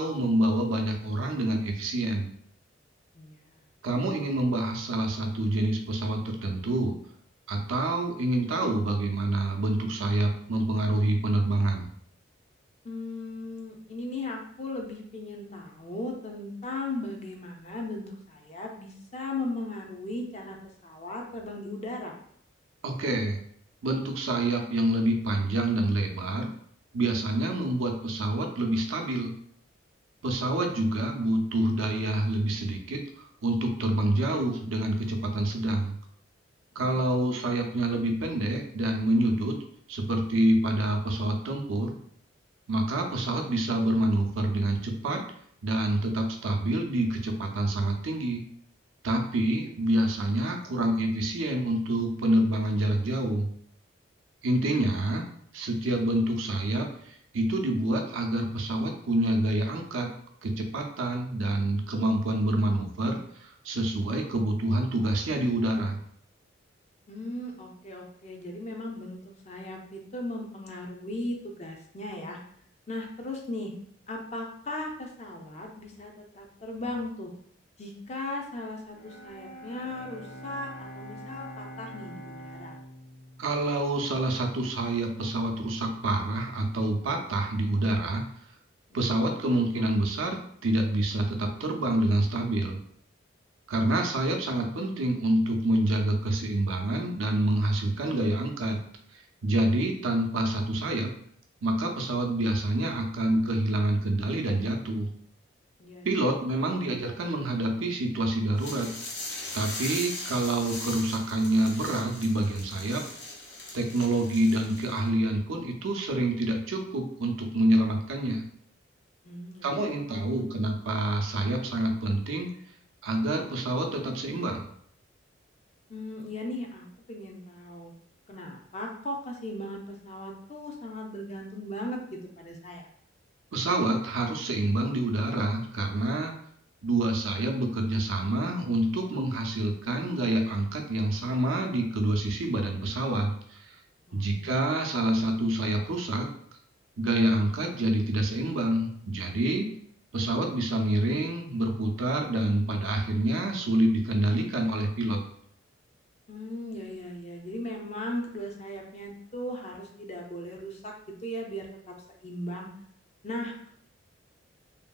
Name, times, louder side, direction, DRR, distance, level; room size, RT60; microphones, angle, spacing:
voice 1, 0.0-2.3 3.8-6.9 7.5-11.8 22.8-23.4 23.8-26.5 26.9-29.3 30.2-35.9 36.8-39.6 39.9-41.9 42.7-45.2 45.6-48.4 49.0-53.5 54.4-55.2 55.5-60.1 60.4-66.0 83.4-88.2 88.9-90.4 90.6-92.8 93.7-98.8 99.4-101.1 101.6-105.1 106.0-108.9 109.5-113.0 113.7-118.4 119.6-122.5 123.0-124.6 133.5-136.3 136.8-143.8 144.1-146.3 147.0-149.7 150.1-155.2, right 1 dB, 85° right, 3 dB, 0.5 m, -27 dB
voice 2, 3.1-3.6 12.8-20.6 20.8-22.1 36.8-37.0 67.1-69.2 69.4-72.4 72.9-73.7 74.1-77.3 77.8-82.8 88.9-89.3 105.8-106.1 119.2-119.9 125.9-127.9 128.3-132.9 144.1-145.1 156.3-160.9 161.2-161.9 162.2-162.7 163.2-163.7, left 1 dB, 35° left, 1 dB, 0.4 m, -37 dB
Bowed string instrument, 78.9-84.9, equal, 80° left, 1.0 m, -45 dB
sound 1, 108.6-115.1, left 2 dB, 60° left, 0.7 m, -39 dB
2.8 x 2.6 x 2.2 m, 0.64 s
head